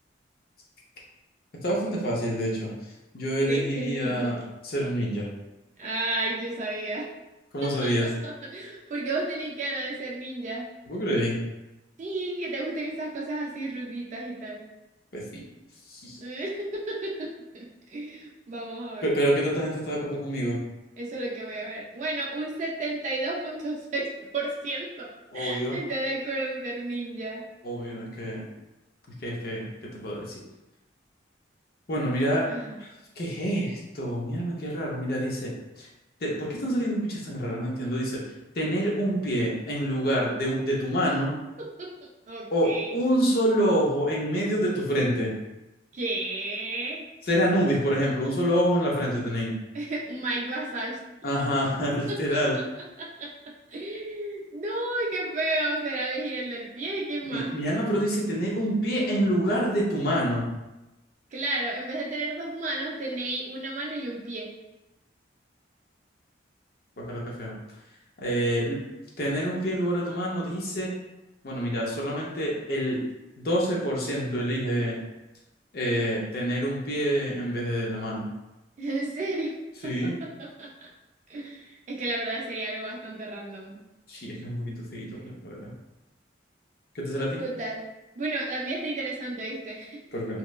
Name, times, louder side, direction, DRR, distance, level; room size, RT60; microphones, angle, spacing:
voice 1, 1.6-2.7 3.1-4.3 4.6-5.3 7.5-8.1 10.9-11.4 15.1-15.4 15.9-16.2 19.0-20.6 25.3-25.8 27.6-28.4 29.2-30.3 31.9-32.5 32.8-32.9 33.2-35.5 35.8-35.9 36.2-38.2 38.6-41.3 42.5-45.3 47.2-49.5 51.2-52.5 57.3-60.4 67.0-67.6 68.2-68.8 69.2-70.9 71.4-73.0 73.4-75.0 75.7-78.3 79.8-80.1 84.1-85.7 86.9-87.4 90.1-90.4, equal, 50° left, -4 dB, 0.5 m, -27 dB
voice 2, 3.5-4.4 5.8-7.1 7.6-10.6 12.0-14.6 16.2-17.3 17.5-19.1 21.0-24.1 24.3-25.1 25.3-27.4 32.5-32.8 41.8-41.9 42.3-42.9 45.9-47.0 49.7-51.0 52.1-52.6 53.0-57.5 61.3-64.5 78.8-79.5 79.8-80.1 80.4-80.9 81.3-83.8 87.4-87.9 88.2-90.0, right 2 dB, 40° right, -2 dB, 0.4 m, -32 dB
2.9 x 2.1 x 2.2 m, 0.99 s
head